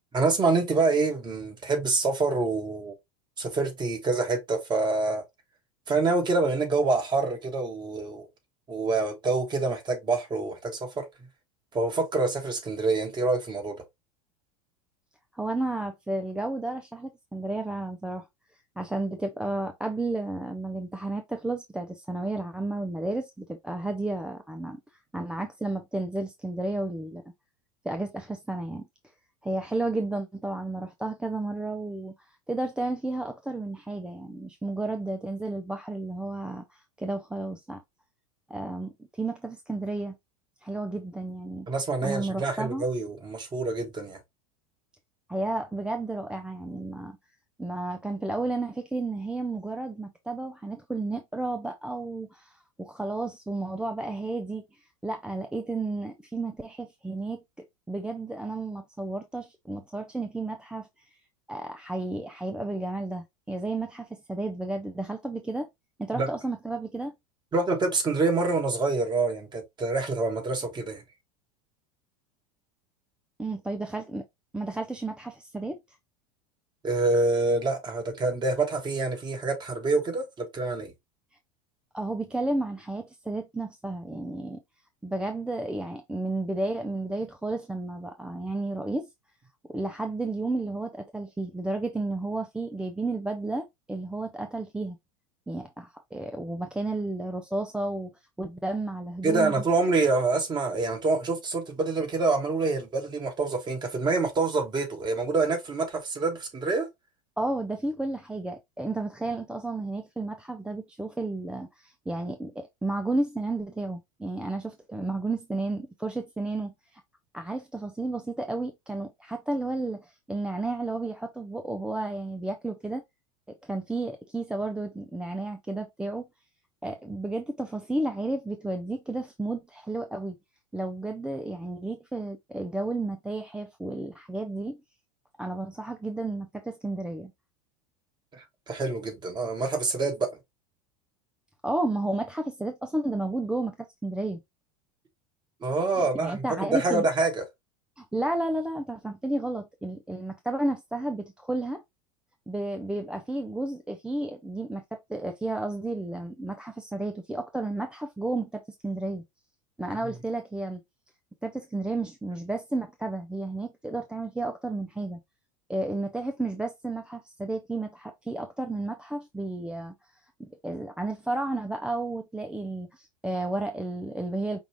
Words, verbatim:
انا اسمع ان انت بقى ايه بتحب السفر وسافرتي كذا حته ف فناوي كده بما ان الجو بقى حر كده و... والجو كده محتاج بحر ومحتاج سفر. فبفكر اسافر اسكندريه، انت ايه رايك في الموضوع ده؟ هو انا في الجو ده رشح لك اسكندريه فعلا صراحه، عشان بتبقى قبل ما الامتحانات تخلص بتاعت الثانويه العامه والمدارس، بتبقى هاديه عن عن عكس لما بتنزل اسكندريه وال... في اجازه اخر السنه يعني. هي حلوه جدا طبعا، انا روحتها كذا مره وتقدر تعمل فيها اكتر من حاجه، يعني مش مجرد تنزل البحر اللي هو كده وخلاص. آم، في مكتبه اسكندريه حلوه جدا يعني. انا اسمع ان انا هي لما شكلها حلو روحتها قوي ومشهوره جدا يعني. هي بجد رائعة يعني. ما ما كان في الأول أنا فكري إن هي مجرد مكتبة وهندخل نقرا بقى و... وخلاص والموضوع بقى هادي. لا، لقيت إن في متاحف هناك بجد. أنا ما تصورتش ما تصورتش إن في متحف آه، حي... هيبقى بالجمال ده، يعني زي متحف السادات. بجد دخلت قبل كده؟ أنت رحت لا، أصلا مكتبة قبل كده؟ رحت مكتبه اسكندريه مره وانا صغير، اه يعني كانت رحله تبع المدرسه وكده يعني. مم. طيب دخلت، ما دخلتش متحف السادات؟ أه لا، ده كان ده متحف فيه يعني فيه حاجات حربيه وكده، لا بتكلم عن ايه؟ هو بيتكلم عن حياة السادات نفسها يعني. بجد يعني من بداية من بداية خالص لما بقى يعني رئيس، لحد اليوم اللي هو اتقتل فيه، لدرجة ان هو فيه جايبين البدلة اللي هو اتقتل فيها يعني. ومكان الرصاصة و- والدم على ايه ده، انا هدومه. طول عمري اسمع يعني طول شفت صوره البدله دي كده وعمالوا لي هي البدله دي محتفظه فين، كان في دماغي محتفظه في بيته، هي موجوده هناك في المتحف السادات في اسكندريه. اه، ده فيه كل حاجة. انت متخيل انت اصلا هناك في المتحف ده بتشوف ال يعني معجون السنان بتاعه. يعني انا شفت معجون السنان، فرشة سنانه. عارف تفاصيل بسيطة قوي كانوا، حتى اللي هو ال- النعناع اللي هو بيحطه في بقه وهو يعني بياكله كده. كان في كيسة برضو نعناع كده بتاعه. آه، بجد تفاصيل عارف بتوديك كده في مود حلو قوي. لو بجد يعني ليك في جو المتاحف والحاجات دي، انا بنصحك جدا مكتبة اسكندرية. ده حلو جدا، اه متحف السادات بقى. اه، ما هو متحف السادات اصلا ده موجود جوه مكتبة اسكندرية. اه لا، يعني انت انا فاكر ده عارف حاجه وده ال... حاجه. لا لا لا لا، انت فهمتني غلط. ال- المكتبة نفسها بتدخلها، ب- بيبقى فيه جزء فيه دي مكتبة فيها، قصدي المتحف السادات، وفي أكتر من متحف جوه مكتبة اسكندرية. ما أنا قلت لك، هي مكتبة اسكندرية مش مش بس مكتبة، هي هناك تقدر تعمل فيها أكتر من حاجة. آه، المتاحف مش بس متحف السادات، في متحف في أكتر من متحف بي عن الفراعنة بقى. وتلاقي ال- آه، ورق ال- اللي هي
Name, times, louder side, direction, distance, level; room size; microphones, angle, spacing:
voice 1, 0.1-2.9 3.4-5.2 5.9-8.3 8.7-11.0 11.7-13.7 41.7-44.2 66.1-66.3 67.5-71.0 76.8-80.9 99.2-106.9 138.3-140.3 145.6-147.4, right 3 dB, 25° right, 1.4 m, -26 dB
voice 2, 15.3-18.3 18.8-24.8 25.1-27.2 27.8-28.9 29.4-37.8 38.5-40.2 40.6-41.7 42.0-42.9 45.3-47.2 47.6-54.6 55.0-60.9 61.5-65.7 66.0-67.1 73.4-74.2 74.5-75.8 81.9-84.6 85.0-89.1 89.7-95.0 95.5-98.1 98.4-99.6 107.4-117.0 117.3-123.0 123.6-126.3 126.8-130.4 130.7-134.8 135.4-137.3 141.6-144.4 146.0-147.1 148.0-151.8 152.5-159.2 159.8-160.8 161.4-165.2 165.7-169.9 170.5-174.6, right 2 dB, 5° right, 0.4 m, -32 dB
5.3 x 2.4 x 2.9 m
supercardioid pair, 115°, 17 cm